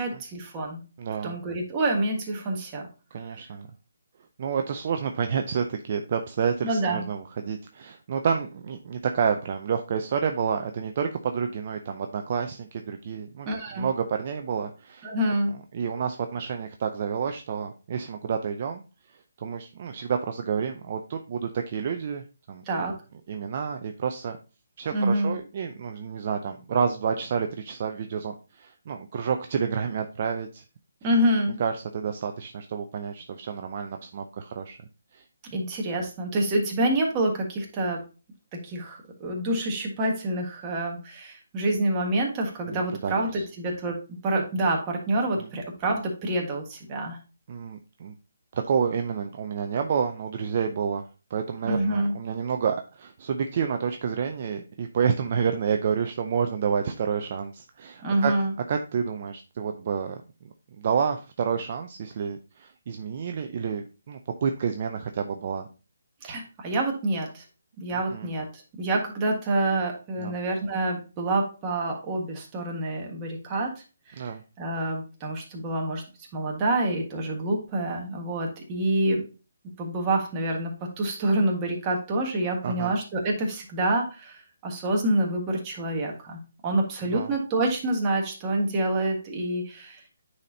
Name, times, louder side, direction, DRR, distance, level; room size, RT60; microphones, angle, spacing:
voice 1, 0.0-0.8 1.2-2.9 6.6-7.0 13.4-13.9 15.0-15.6 22.6-22.9 24.9-25.4 31.0-31.6 35.5-38.0 38.5-44.0 44.2-47.2 51.6-52.1 58.0-58.5 66.2-67.4 67.8-73.7 74.1-74.2 74.6-76.0 76.3-79.2 79.8-90.0, right 1 dB, 20° right, 0 dB, 1.5 m, -27 dB
voice 2, 1.0-1.3 3.1-3.7 4.4-13.5 13.8-15.1 15.7-18.8 19.4-22.6 23.3-24.4 24.8-30.6 31.6-34.8 35.1-35.2 42.7-43.5 45.4-45.5 47.5-48.1 48.5-51.0 51.3-58.3 58.7-60.2 60.8-65.7 67.9-68.3 70.2-70.4 74.2-74.4 82.6-82.9 87.0-87.3, right 6 dB, 40° right, 6 dB, 0.5 m, -29 dB
9.6 x 4.2 x 2.7 m, 0.32 s
hypercardioid pair, 160°, 0 cm